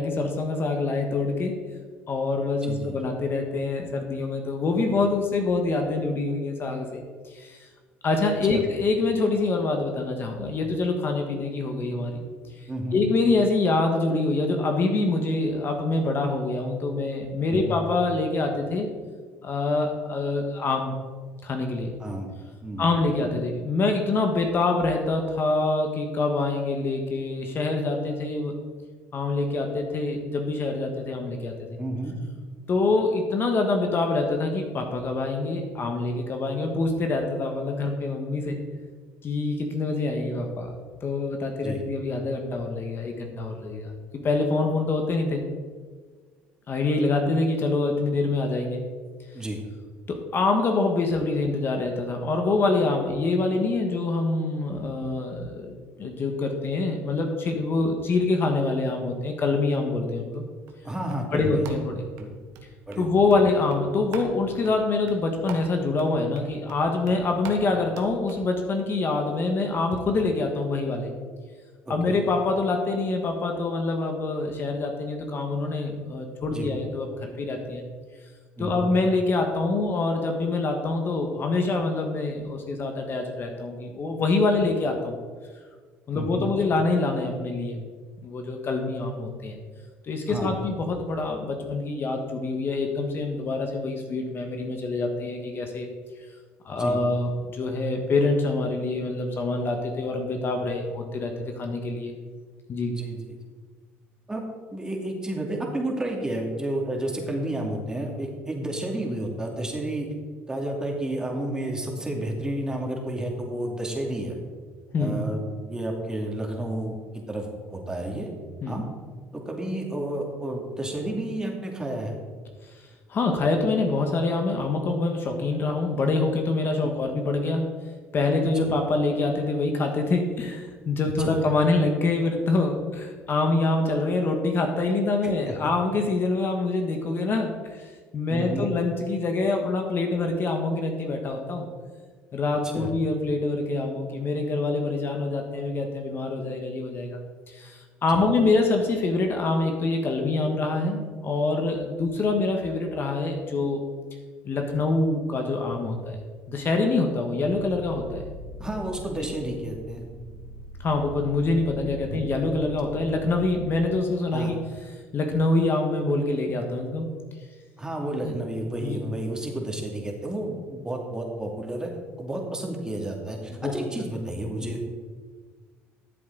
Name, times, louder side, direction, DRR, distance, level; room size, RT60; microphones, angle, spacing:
voice 1, 0.0-1.6 2.1-7.7 8.0-12.2 12.6-18.9 19.4-20.9 21.4-21.9 22.8-28.6 29.1-31.8 32.7-38.6 39.2-40.7 41.0-43.9 44.2-45.4 46.7-48.8 50.1-60.4 61.3-62.1 63.0-71.1 71.9-77.9 78.6-85.2 86.1-87.8 88.2-89.6 90.0-95.9 96.6-102.1 102.7-102.9 114.9-115.2 118.6-118.8 122.8-127.7 128.1-141.7 142.3-147.2 147.5-153.8 154.4-158.2 159.2-159.3 160.8-164.6 165.1-167.1 168.2-168.3 168.8-169.0 173.5-173.9 174.6-174.7, left 3 dB, 45° left, 4 dB, 1.5 m, -25 dB
voice 2, 2.6-3.0 8.5-8.6 12.7-13.0 17.5-17.8 22.0-22.3 22.6-22.9 31.8-32.1 41.6-41.8 49.3-49.6 60.8-61.8 62.2-62.3 62.9-63.1 71.9-72.2 76.5-76.7 78.6-78.9 86.1-86.5 90.3-90.6 96.8-97.0 102.9-103.2 104.3-104.4 104.7-110.1 110.5-114.4 115.0-118.3 118.7-118.8 119.3-122.2 126.8-126.9 128.6-128.7 131.2-131.4 135.5-135.6 138.3-138.7 142.7-142.9 148.1-148.2 158.6-160.0 162.1-162.2 164.3-164.5 167.8-171.9 172.2-174.9, right 1 dB, 15° right, 0 dB, 2.5 m, -31 dB
sound 1, 60.3-70.0, right 6 dB, 75° right, 1.3 m, -46 dB
sound 2, 157.4-163.8, left 1 dB, 35° right, 2.2 m, -42 dB
13.0 x 7.6 x 4.0 m, 1.5 s
supercardioid pair, 80°, 5 cm